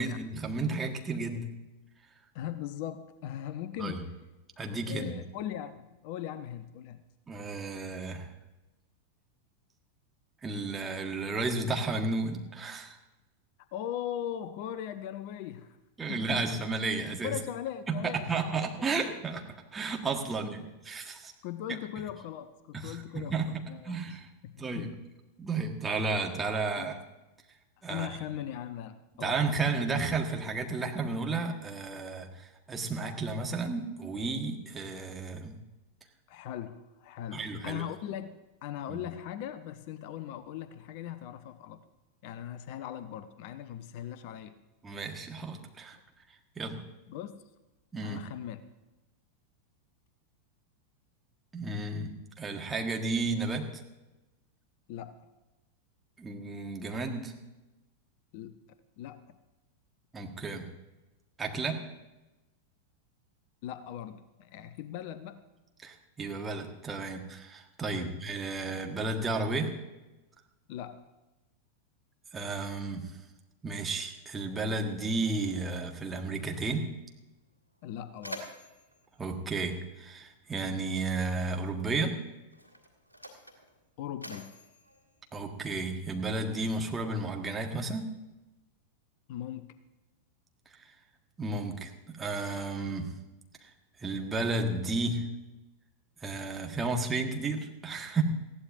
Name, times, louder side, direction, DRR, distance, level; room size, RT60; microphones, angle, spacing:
voice 1, 0.0-1.5 3.8-4.0 4.6-5.1 7.3-8.3 10.4-13.0 16.0-17.4 17.9-19.4 19.7-21.3 21.7-21.8 22.7-24.3 24.6-24.9 25.4-26.9 27.8-28.1 29.2-35.6 37.3-37.8 38.9-39.0 44.8-46.0 46.5-46.8 47.9-48.2 51.5-53.7 56.2-57.3 60.1-60.7 61.4-61.8 65.8-69.7 72.3-73.1 73.6-76.9 79.2-82.2 85.3-88.1 91.4-93.1 93.6-93.7 94.0-95.2 96.2-98.2, right 3 dB, 15° right, 2 dB, 1.6 m, -33 dB
voice 2, 2.3-4.1 4.8-7.0 13.7-15.8 16.1-16.6 17.2-18.8 21.4-23.4 23.7-24.1 24.4-25.0 26.8-26.9 27.9-29.4 36.3-38.3 38.6-41.8 42.2-44.5 45.9-46.0 47.1-47.4 48.0-48.6 54.9-55.2 58.3-58.6 59.0-59.4 63.6-65.4 67.9-68.2 70.7-71.0 77.8-78.5 84.0-84.5 89.3-89.8, left 11 dB, 45° left, 13 dB, 0.7 m, -39 dB
Mechanisms, 77.3-77.4 77.7-80.4 81.4-81.6 82.4-86.0, equal, 85° left, 1.7 m, -48 dB
19.5 x 15.0 x 2.7 m, 1.1 s
figure-of-eight pair, 90°, 0 cm